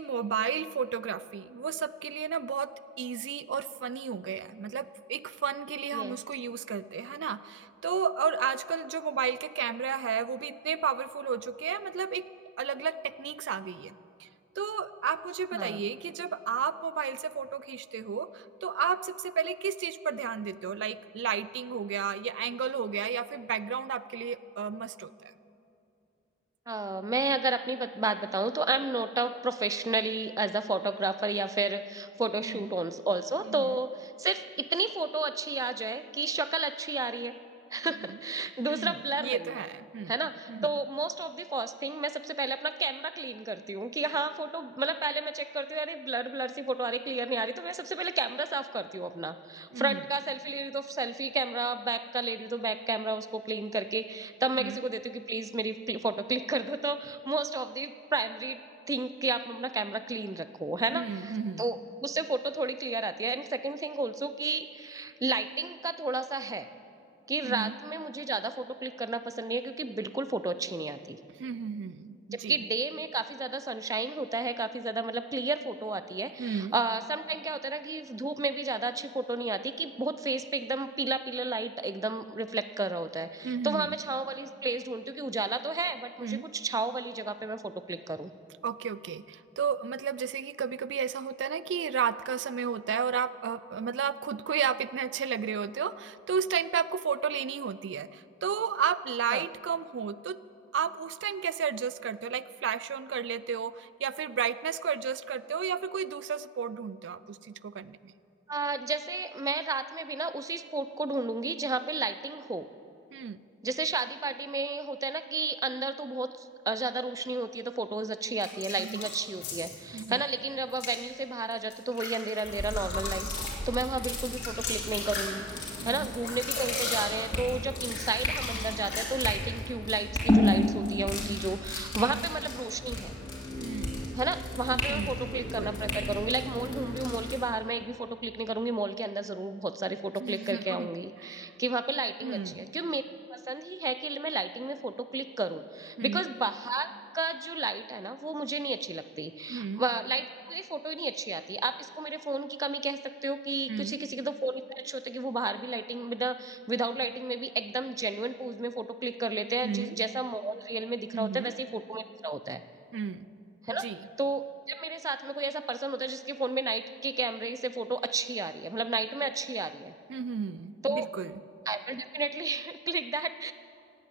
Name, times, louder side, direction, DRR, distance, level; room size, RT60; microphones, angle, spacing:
voice 1, 0.0-2.7 3.0-12.3 12.6-13.9 14.2-14.3 14.6-25.3 32.5-32.7 33.5-33.8 38.1-38.2 38.7-38.9 39.2-40.1 40.5-40.7 49.7-50.0 54.6-54.8 60.9-61.6 67.4-67.7 71.4-72.5 76.4-76.7 83.4-84.0 86.2-86.5 88.6-100.4 100.7-108.1 113.1-113.4 118.8-119.0 119.9-120.2 125.8-126.1 132.0-132.2 133.6-134.0 134.7-135.8 140.2-140.9 141.2-141.5 142.2-142.6 146.0-146.2 149.5-149.8 153.7-154.0 159.6-160.0 161.1-161.5 162.9-163.3 163.7-164.0 170.1-171.3, right 7 dB, 85° right, 17 dB, 0.4 m, -32 dB
voice 2, 15.5-15.9 26.7-37.3 37.7-39.6 40.1-58.6 58.9-66.7 67.3-71.2 72.3-88.3 99.3-99.4 108.5-112.7 113.6-133.2 134.1-143.0 143.3-162.6 163.6-163.8 164.2-169.9 170.8-171.1 171.7-173.5, right 3 dB, 20° right, 12 dB, 0.4 m, -32 dB
sound 1, 118.4-120.0 120.7-121.0 121.5-129.5, left 3 dB, 70° left, 3.6 m, -36 dB
sound 2, 122.4-137.4, left 1 dB, 25° left, 2.5 m, -33 dB
18.0 x 8.7 x 8.4 m, 2.6 s
head